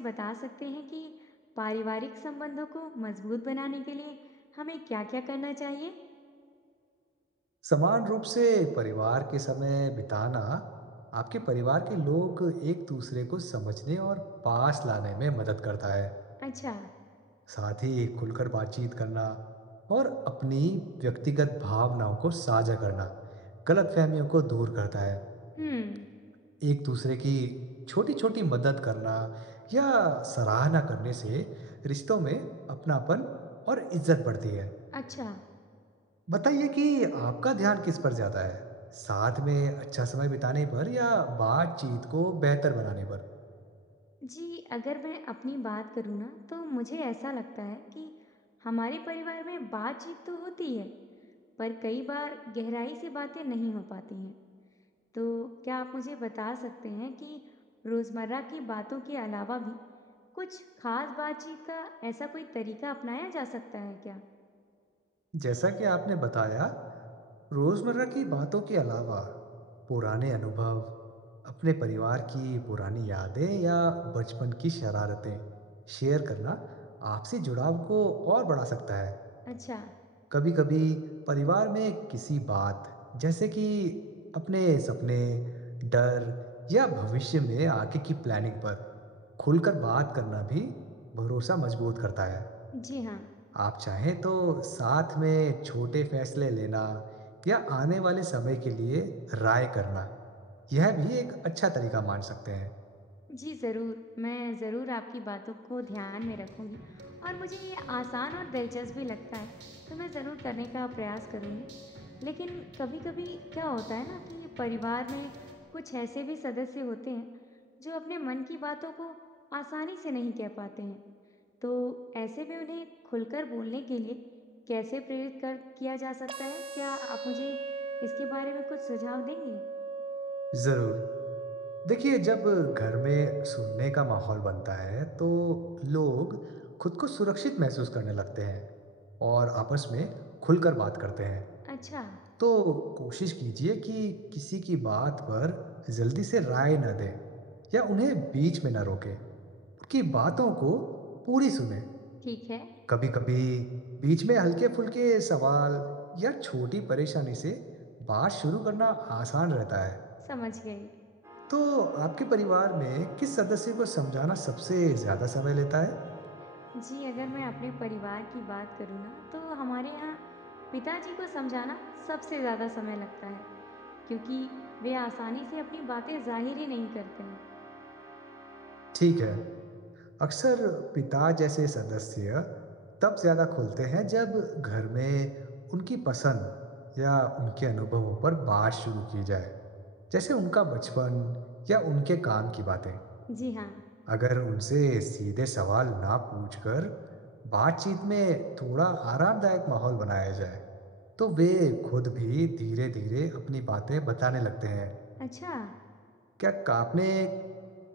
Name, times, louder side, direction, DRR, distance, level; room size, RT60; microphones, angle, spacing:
voice 1, 0.0-4.2 4.5-5.9 16.4-16.9 25.6-26.1 34.9-35.4 44.2-48.1 48.6-50.9 51.6-54.3 55.1-57.4 57.8-59.8 60.3-64.2 79.5-79.9 92.7-93.3 103.3-111.7 112.2-117.3 117.8-119.2 119.5-121.0 121.6-124.2 124.7-127.6 128.0-129.6 141.6-142.2 152.2-152.7 160.3-160.9 166.7-170.2 170.7-171.8 172.0-173.4 174.1-174.5 174.8-177.4 193.3-193.8 205.2-205.7, left 2 dB, 20° left, 9 dB, 0.6 m, -36 dB
voice 2, 7.6-10.6 11.1-16.1 17.5-19.4 19.9-23.1 23.7-25.2 26.6-27.5 27.9-31.5 31.8-33.3 33.6-34.7 36.3-38.6 39.0-43.2 65.3-66.8 67.5-69.3 69.9-70.9 71.4-75.4 75.9-76.6 77.0-79.1 80.3-82.8 83.1-84.0 84.3-85.4 85.8-86.4 86.7-88.8 89.4-90.7 91.1-92.4 93.5-97.0 97.5-100.1 100.7-102.7 130.5-131.0 131.8-136.4 136.8-138.6 139.2-140.1 140.4-141.4 142.4-145.6 145.9-147.1 147.7-149.2 149.9-150.8 151.3-151.8 152.9-153.7 154.0-157.6 158.1-160.0 161.5-166.0 178.9-179.4 180.2-182.5 183.0-185.3 185.7-186.5 187.0-189.5 190.1-191.3 191.7-193.0 194.1-196.9 197.4-200.6 201.2-204.9 206.4-207.3, right 3 dB, 70° right, 12 dB, 0.7 m, -28 dB
sound 1, 105.8-115.5, right 1 dB, 85° right, 3.7 m, -49 dB
sound 2, 126.3-134.3, right 4 dB, 30° right, 0.7 m, -37 dB
sound 3, 161.2-179.4, equal, 15° right, 5.6 m, -48 dB
24.5 x 18.5 x 7.6 m, 2.5 s
head